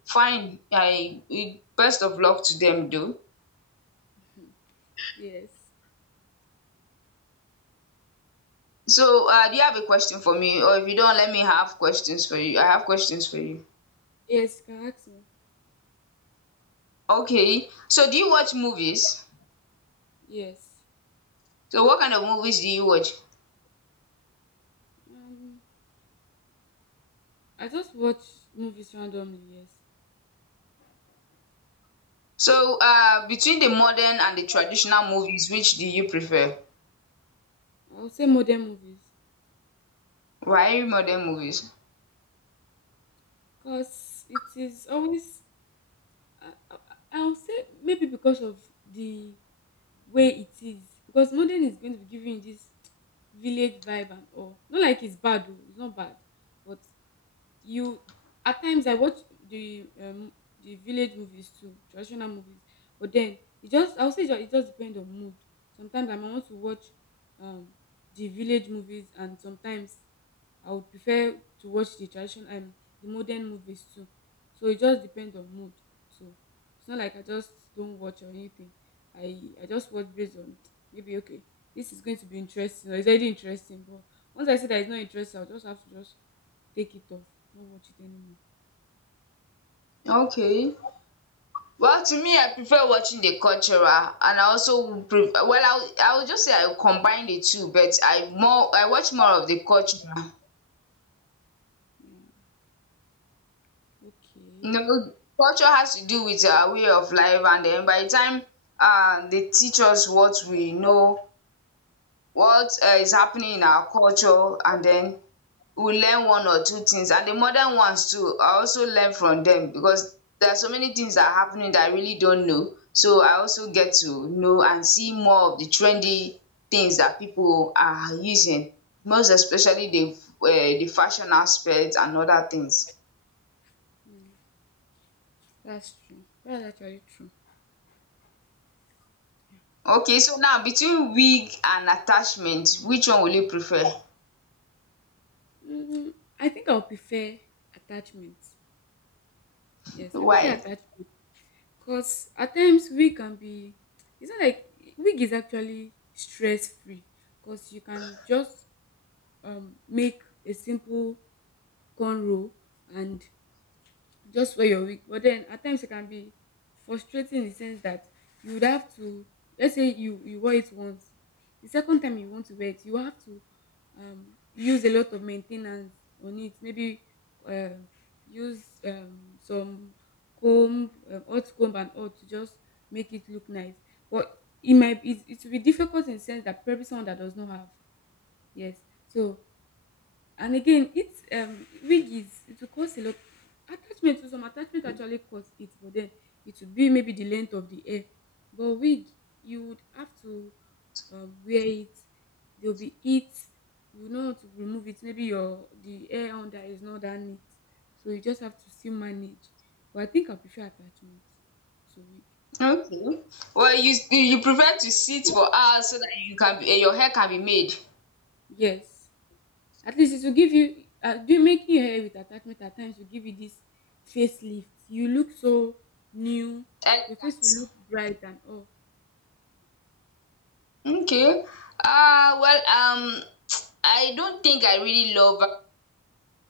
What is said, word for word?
Fine. I it- best of luck to them, though. Yes. So, uh, do you have a question for me, or if you don't, let me have questions for you. I have questions for you. Yes, you can ask me. Okay. So, do you watch movies? Yes. So, what kind of movies do you watch? Um, I just watch movies randomly. Yes. So, uh, between the modern and the traditional movies, which do you prefer? I would say modern movies Why modern movies? because it is always. I, I, I would say maybe because of the way it is. Because modern is going to be giving you this village vibe and all. Not like it's bad though. It's not bad, but you at times I watch the um the village movies too, traditional movies. But then it just I'll say it just, it just depends on mood. Sometimes I might want to watch um the village movies, and sometimes I would prefer to watch the tradition um the modern movies too. So it just depends on mood. So it's not like I just don't watch or anything. I I just watch based on maybe okay, this is going to be interesting or it's already interesting. But once I say that it's not interesting, I'll just have to just take it off, not watch it anymore. Okay. Well, to me, I prefer watching the cultural, and I also pre- well, I will- I will just say I will combine the two, but I more I watch more of the cultural. Yeah. You Okay. know, culture has to do with our way of life, and then by the time uh, they teach us what we know, what uh, is happening in our culture, and then we learn one or two things. And the modern ones too, I also learn from them because there are so many things that are happening that I really don't know. So I also get to know and see more of the trendy things that people are using, most especially the uh, the fashion aspect and other things. Mm, that's true. That's actually true. Okay, so now between wig and attachment, which one will you prefer? Mm, I think I'll prefer attachments. Yes, I prefer Why? attachment because at times we can be. It's not like wig is actually stress free because you can just um make a simple cornrow and just wear your wig. But then at times it can be frustrating in the sense that you would have to, let's say you you wear it once, the second time you want to wear it, you have to um use a lot of maintenance on it. Maybe uh, use um some comb, um, hot comb and all to just make it look nice. But it might it, it will be difficult in the sense that probably someone that does not have. Yes. So and again it's um wig is it will cost a lot. Attachment to some attachment actually cost it, but then it would be maybe the length of the hair. But wig, you would have to um wear it. There'll be it. You know how to remove it. Maybe your the hair under is not that neat, so you just have to still manage. But I think I prefer attachment to wig. Okay. Well, you you prefer to sit for hours so that you can be, eh, your hair can be made. Yes, at least it will give you uh, do making your hair with attachment at times will give you this facelift. You look so new. Your face will Elegant. look bright and all. Okay. Uh well, um I don't think I really love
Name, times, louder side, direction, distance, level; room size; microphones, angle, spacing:
voice 1, 0.1-3.1 5.0-5.1 8.9-13.6 17.1-17.6 17.9-19.1 21.7-23.1 32.4-36.5 40.4-41.6 90.0-90.7 91.8-99.4 99.7-100.3 104.6-105.1 105.4-108.4 108.8-111.1 112.3-115.1 115.8-120.0 120.4-122.7 122.9-126.3 126.7-128.7 129.0-130.1 130.4-132.8 139.8-143.9 149.9-150.6 157.9-158.1 212.6-213.1 213.5-217.8 226.8-227.5 230.8-233.2 233.5-235.5, left 4 dB, 90° left, 1.6 m, -20 dB
voice 2, 14.3-15.2 19.0-19.1 20.3-20.5 25.1-25.6 27.6-29.6 37.9-39.0 43.6-43.9 44.3-45.2 46.4-46.5 47.1-48.6 48.9-49.3 50.1-50.8 51.1-52.6 53.4-56.1 56.7-56.8 57.7-58.0 58.4-59.2 59.5-60.3 60.6-62.4 63.0-63.4 63.6-65.3 65.8-66.8 67.4-67.7 68.2-69.9 70.6-72.7 73.0-74.1 74.6-75.7 76.2-76.3 76.9-77.5 77.8-78.7 79.1-80.5 80.9-81.4 81.8-84.0 84.4-86.1 86.8-87.2 87.6-88.3 99.2-99.3 104.0-104.1 104.4-104.7 110.8-110.9 134.1-134.2 135.6-137.3 143.8-143.9 145.6-146.1 146.4-147.4 147.9-148.3 149.9-150.1 150.4-150.8 151.9-153.7 154.2-154.6 155.0-155.9 156.2-157.0 157.5-158.5 159.4-160.1 160.5-161.1 162.0-162.5 162.9-163.2 164.3-166.3 166.9-168.0 168.4-169.2 169.6-171.0 171.7-173.4 174.0-174.3 174.6-175.9 176.2-177.0 177.4-177.9 178.3-179.2 179.5-179.9 180.4-182.5 182.9-183.7 184.1-184.3 184.6-187.7 188.6-188.7 189.1-189.4 190.4-191.1 191.3-192.3 192.8-193.2 193.7-195.4 195.8-196.1 196.6-198.0 198.6-199.0 199.4-200.5 201.1-201.9 202.6-203.2 204.0-207.4 208.1-208.5 208.8-209.3 209.9-210.9 212.1-212.2 215.2-215.4 218.6-218.8 219.9-220.7 221.0-223.5 224.1-224.6 224.9-225.7 226.1-226.6 227.2-228.6, left 4 dB, 45° left, 0.4 m, -27 dB
16.5 x 7.2 x 3.9 m
head